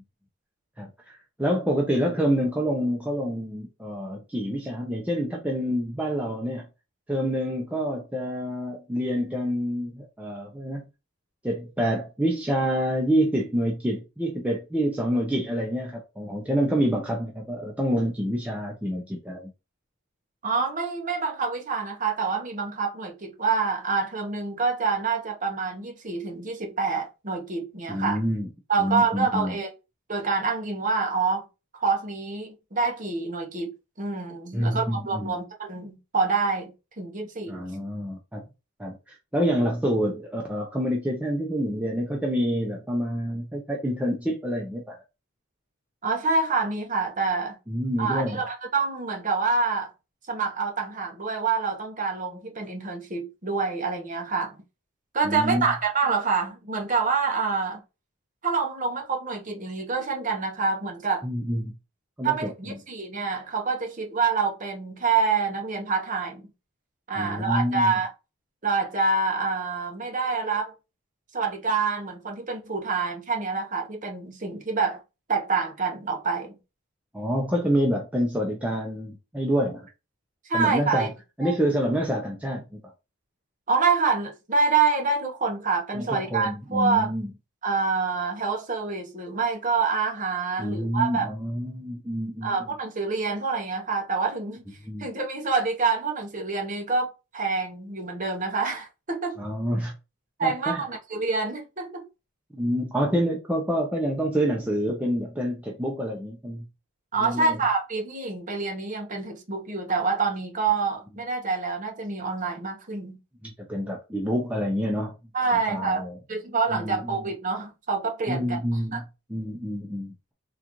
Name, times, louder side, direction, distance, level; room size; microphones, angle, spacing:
voice 1, 0.8-6.7 7.1-10.8 11.4-19.5 27.9-28.5 28.8-29.6 34.5-35.4 37.5-38.4 38.8-45.0 47.7-48.4 55.2-55.6 61.2-61.7 62.2-62.7 67.1-68.0 77.1-79.9 80.5-81.1 81.4-82.6 85.9-87.3 90.6-92.7 94.9-95.1 99.4-99.9 100.4-100.8 102.5-106.7 107.2-107.6 113.4-115.1 115.5-116.2 116.7-117.2 118.3-119.0 119.3-120.3, equal, 5° right, 0.4 m, -27 dB
voice 2, 20.4-28.2 28.7-29.7 30.1-31.4 31.8-37.8 46.0-47.6 48.0-49.9 50.3-54.5 55.1-57.8 58.4-61.3 62.2-66.4 67.1-68.1 68.6-70.7 71.3-75.0 75.3-76.5 80.5-81.1 81.4-81.5 83.7-87.1 87.6-91.3 92.4-94.6 95.0-99.4 100.4-102.0 107.1-113.2 115.3-116.0 116.3-118.6 118.9-119.0, right 4 dB, 35° right, 0.8 m, -26 dB
3.7 x 2.4 x 2.9 m
head